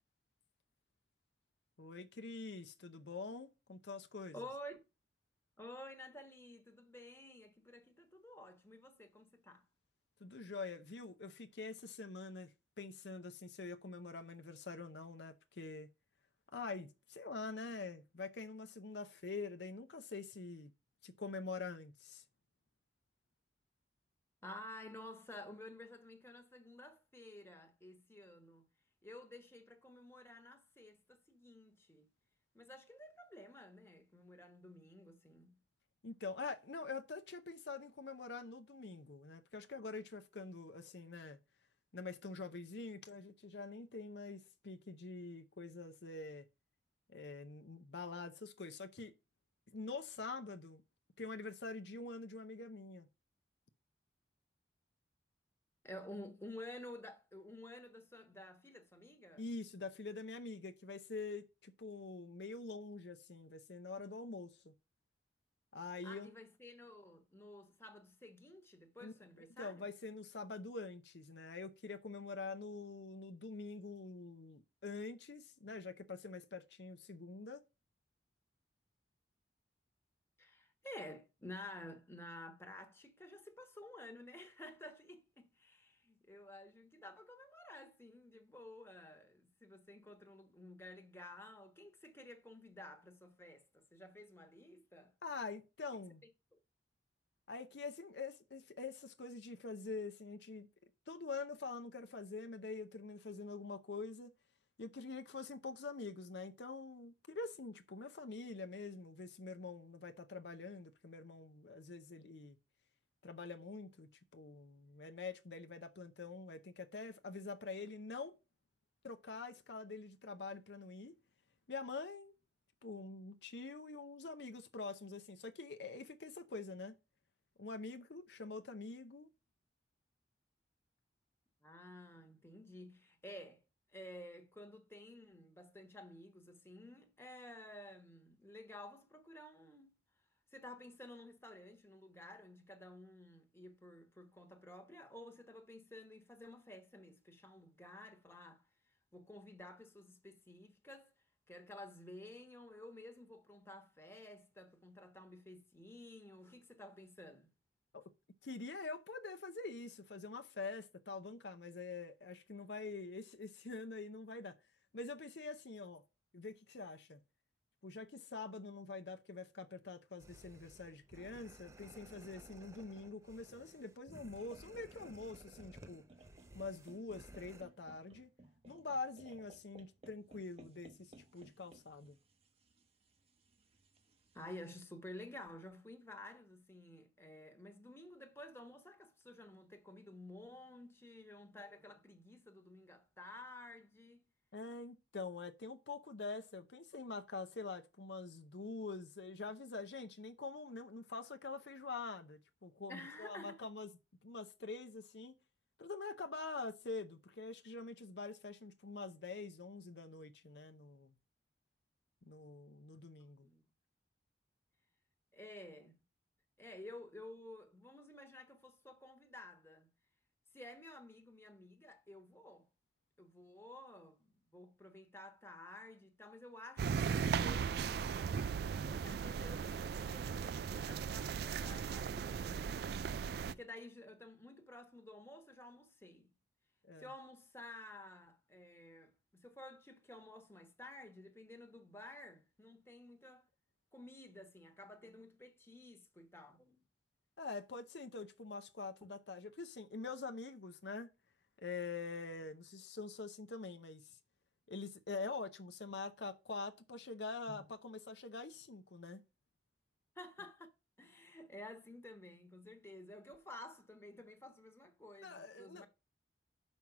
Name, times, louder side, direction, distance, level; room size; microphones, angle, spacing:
voice 1, 1.8-4.4 10.2-15.9 16.5-20.7 21.0-22.2 36.0-41.4 41.9-46.5 47.1-49.1 49.7-50.8 51.2-53.1 59.4-64.7 65.7-66.3 69.0-77.6 95.2-96.2 97.5-100.7 101.1-104.3 104.8-112.6 113.2-118.4 119.0-121.2 121.7-122.3 122.8-126.9 127.6-129.3 157.9-158.0 158.4-164.6 164.9-166.0 166.3-167.2 167.8-176.0 176.5-178.3 178.7-182.2 194.5-203.9 204.2-205.3 205.8-211.1 212.3-213.5 236.8-237.1 247.4-251.1 251.6-254.2 254.7-259.2 265.2-265.9, left 4 dB, 75° left, 0.7 m, -46 dB
voice 2, 4.3-4.8 5.6-9.7 24.4-28.7 29.0-32.1 32.5-35.6 55.8-59.5 66.0-69.9 80.4-95.1 96.5-96.6 131.6-133.6 133.9-140.0 140.5-148.6 149.1-151.1 151.5-157.5 184.3-194.2 202.9-203.7 213.2-213.7 215.3-216.0 216.6-219.9 220.5-222.7 223.2-228.4 228.8-232.8 233.5-236.3 237.0-243.5 243.9-246.8 257.5-257.7 260.1-260.7 261.0-265.9, left 1 dB, 15° left, 1.2 m, -53 dB
sound 1, 170.2-177.6, right 1 dB, 15° right, 0.5 m, -58 dB
sound 2, 174.4-184.8, right 2 dB, 35° right, 0.9 m, -62 dB
sound 3, 226.8-233.5, right 6 dB, 65° right, 0.3 m, -37 dB
6.1 x 5.3 x 5.9 m
head